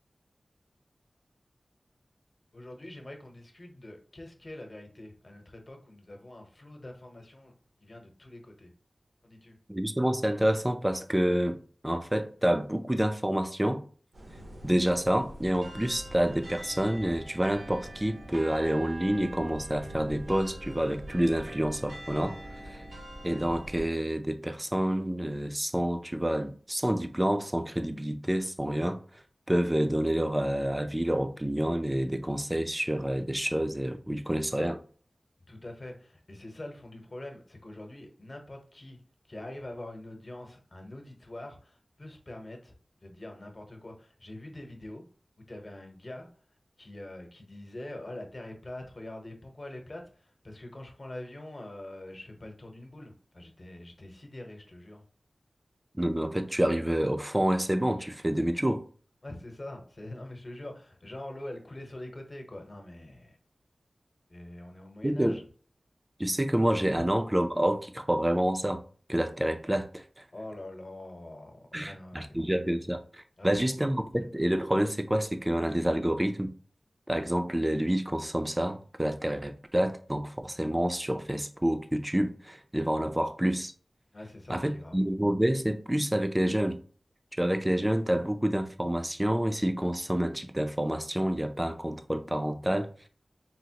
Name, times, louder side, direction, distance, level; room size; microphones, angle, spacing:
voice 1, 2.5-7.5 7.8-8.7 9.2-9.6 35.5-39.0 39.3-42.7 43.0-45.0 45.4-46.3 46.8-55.0 59.2-63.4 64.3-65.4 67.0-67.1 70.3-72.5 73.4-73.6 84.1-85.0, left 1 dB, 50° left, 0.9 m, -44 dB
voice 2, 9.7-13.8 14.6-22.4 22.6-22.8 23.2-29.2 29.5-34.8 55.9-58.8 65.0-65.4 66.2-68.8 69.1-70.2 71.7-76.5 77.1-83.7 84.5-86.8 87.3-92.9, right 1 dB, 15° right, 0.4 m, -28 dB
sound 1, 14.1-23.9, right 1 dB, 85° right, 1.0 m, -43 dB
4.0 x 2.0 x 2.8 m
cardioid pair, 40°, 0 cm